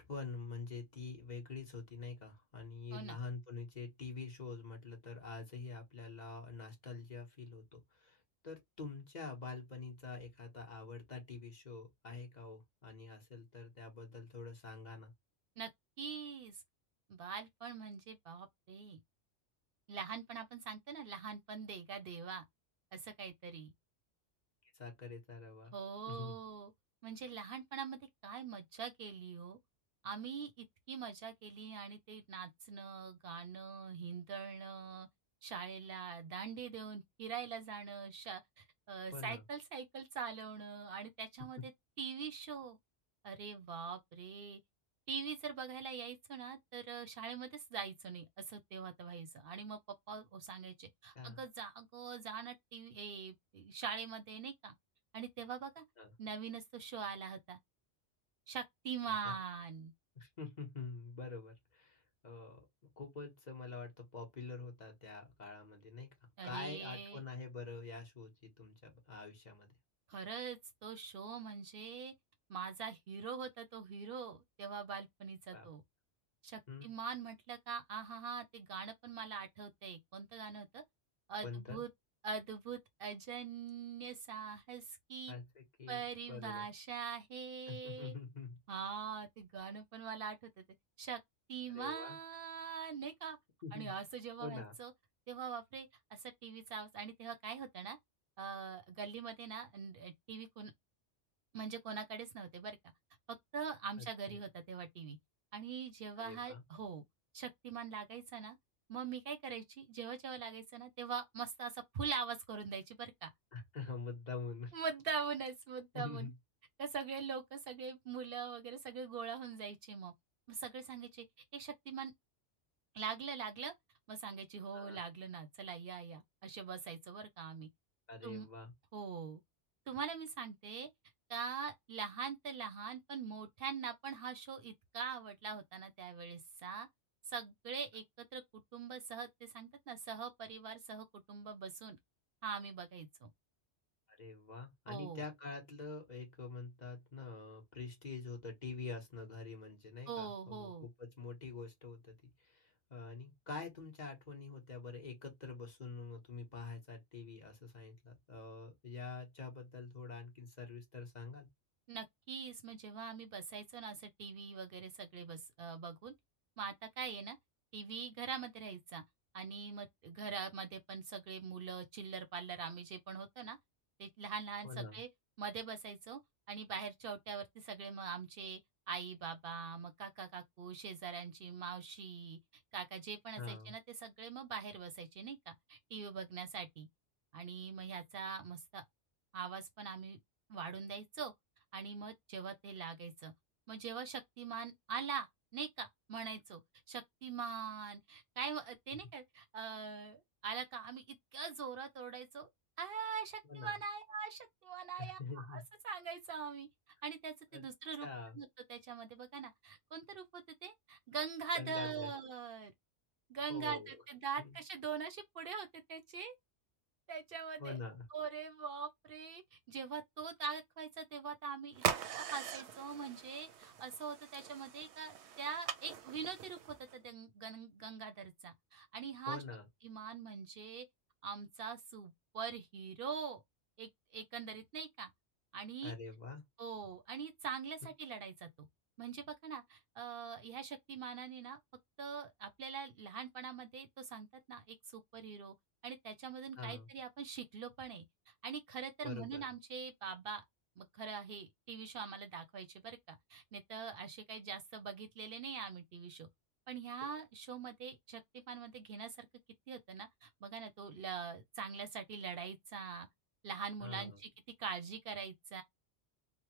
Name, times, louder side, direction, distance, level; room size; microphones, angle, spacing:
voice 1, 0.0-15.1 24.7-25.7 26.0-26.4 39.1-39.4 51.1-51.4 56.0-56.1 59.2-59.4 60.1-66.1 66.4-69.7 75.5-75.7 76.7-76.9 81.4-81.8 85.3-86.6 87.7-88.6 91.7-92.2 93.6-93.9 94.4-94.7 104.0-104.4 106.2-106.6 113.5-114.8 115.9-116.3 124.7-125.0 128.1-128.7 144.2-161.5 174.6-175.0 183.4-183.7 203.5-203.8 205.0-205.6 207.5-207.7 208.0-208.4 211.5-212.1 213.5-213.9 214.4-214.6 217.6-218.0 229.3-229.7 235.8-236.4 246.6-246.9 249.0-249.4 263.8-264.2, left 4 dB, 40° left, 1.1 m, -46 dB
voice 2, 16.0-16.6 17.1-19.0 19.9-22.4 22.9-23.7 25.7-26.7 27.0-29.6 30.0-35.1 35.4-41.7 42.0-42.8 43.2-44.6 45.1-49.8 50.1-54.7 55.1-55.8 56.2-57.6 58.5-59.9 66.4-67.2 70.1-72.1 72.5-75.8 76.4-80.8 81.3-81.9 82.2-85.3 85.9-88.1 88.7-90.6 91.0-91.2 91.5-93.4 93.7-94.9 95.3-98.0 98.4-100.7 101.5-102.8 103.3-105.2 105.5-107.0 107.3-108.6 108.9-113.3 114.7-116.3 116.8-120.1 120.5-121.3 121.5-122.1 122.9-123.7 124.1-127.7 128.2-128.5 128.9-129.4 129.9-130.9 131.3-136.9 137.3-142.0 142.4-143.3 144.9-145.2 150.1-150.9 161.9-166.1 166.6-167.4 167.7-169.0 169.3-173.6 174.0-175.1 175.4-176.2 176.5-178.6 178.9-182.4 182.7-186.9 187.3-188.8 189.3-190.2 190.5-191.3 191.7-193.3 193.7-195.3 195.5-196.6 196.9-202.5 202.8-206.7 207.0-208.1 208.4-212.7 213.3-216.3 217.1-217.8 218.1-229.4 229.8-230.9 231.2-233.4 233.8-235.1 235.5-235.9 236.6-238.7 239.0-241.6 242.0-245.5 245.8-248.0 248.4-250.4 250.8-256.3 256.7-259.3 259.7-263.1 263.4-264.3 264.6-265.6, right 6 dB, 65° right, 0.7 m, -43 dB
sound 1, 221.7-226.9, right 8 dB, 85° right, 0.9 m, -42 dB
3.2 x 2.1 x 2.9 m
omnidirectional pair, 1.1 m